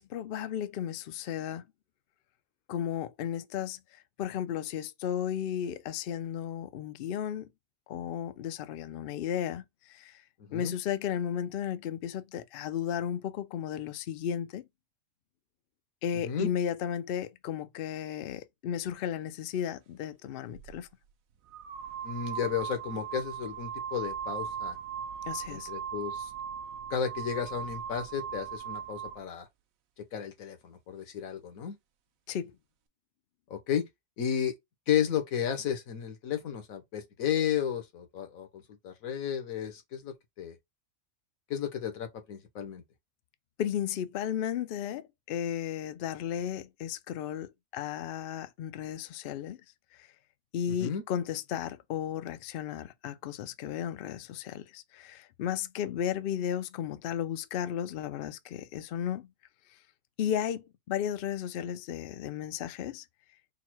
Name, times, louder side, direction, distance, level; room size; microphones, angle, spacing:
voice 1, 0.0-1.6 2.7-3.8 4.2-7.5 7.9-10.2 10.5-14.6 16.0-20.9 25.3-25.7 32.3-32.6 43.6-49.6 49.9-50.1 50.5-59.3 60.2-63.1, left 9 dB, 65° left, 0.5 m, -34 dB
voice 2, 10.4-10.7 16.2-16.5 22.0-24.8 25.5-26.3 26.9-29.5 30.1-31.8 33.5-33.8 34.2-34.5 34.9-40.6 41.5-42.8 50.7-51.0, left 8 dB, 90° left, 1.4 m, -33 dB
sound 1, 20.6-20.7 21.5-29.2, right 8 dB, 85° right, 1.0 m, -38 dB
3.9 x 2.1 x 4.4 m
omnidirectional pair, 1.4 m